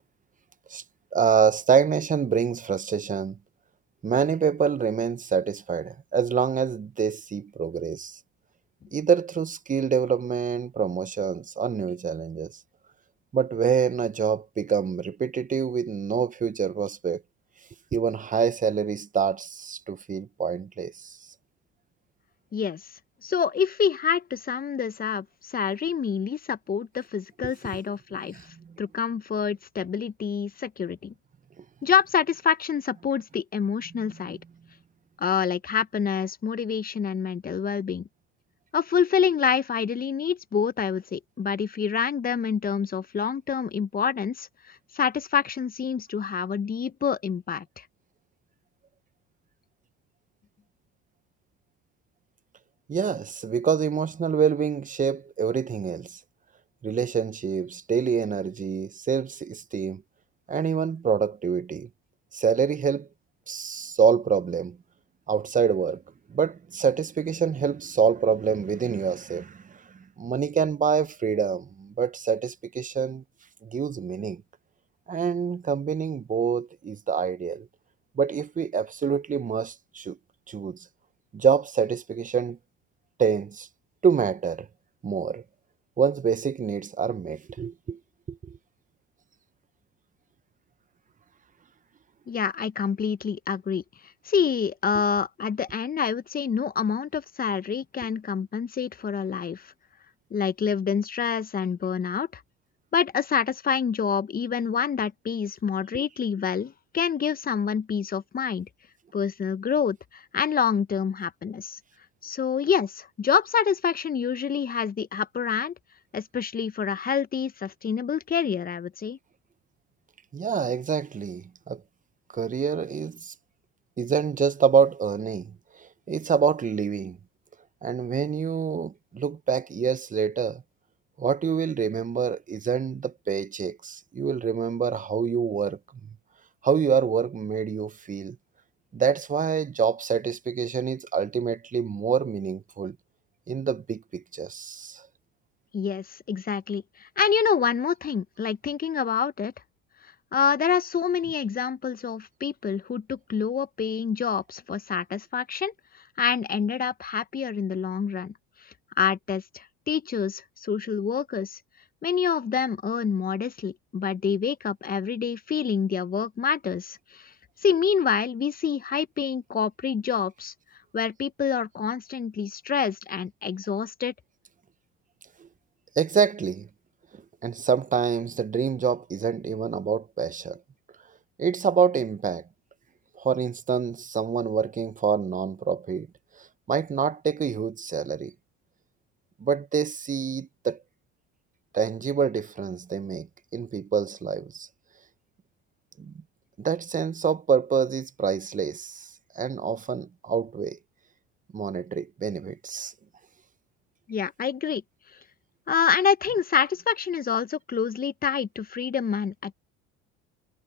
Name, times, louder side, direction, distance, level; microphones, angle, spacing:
voice 1, 1.1-3.4 4.0-8.2 8.9-12.5 13.3-17.2 17.9-21.2 27.4-27.5 28.3-28.8 31.6-31.7 33.9-34.3 52.9-56.2 56.8-60.0 60.5-61.9 62.3-63.1 63.5-64.8 65.3-66.0 66.3-69.8 70.2-73.2 73.6-74.4 75.1-77.7 78.2-80.2 80.5-80.8 81.3-82.6 83.2-83.7 84.0-84.7 85.0-85.4 86.0-88.0 88.3-88.6 94.9-95.0 105.9-106.1 120.3-121.8 122.3-123.3 124.0-125.5 125.8-127.2 127.8-130.6 131.2-135.8 136.6-138.4 138.9-143.0 143.5-145.1 175.4-175.5 176.0-176.7 177.1-180.6 181.4-182.4 183.2-186.1 186.4-188.3 189.4-190.8 191.7-193.3 193.5-194.7 196.0-196.1 196.6-199.1 199.3-200.8 201.5-202.9, right 7 dB, 25° right, 0.9 m, -26 dB
voice 2, 23.2-28.5 28.8-31.1 31.8-34.4 35.2-38.1 38.7-47.8 92.3-93.8 94.2-99.7 100.3-102.4 102.9-108.7 109.1-111.8 112.2-115.7 116.1-119.2 145.7-149.5 150.3-155.7 156.2-158.3 159.0-161.6 162.0-167.3 167.6-170.5 170.9-174.1 204.1-204.8 205.7-209.5, left 7 dB, 30° left, 1.0 m, -27 dB
supercardioid pair, 100°, 31 cm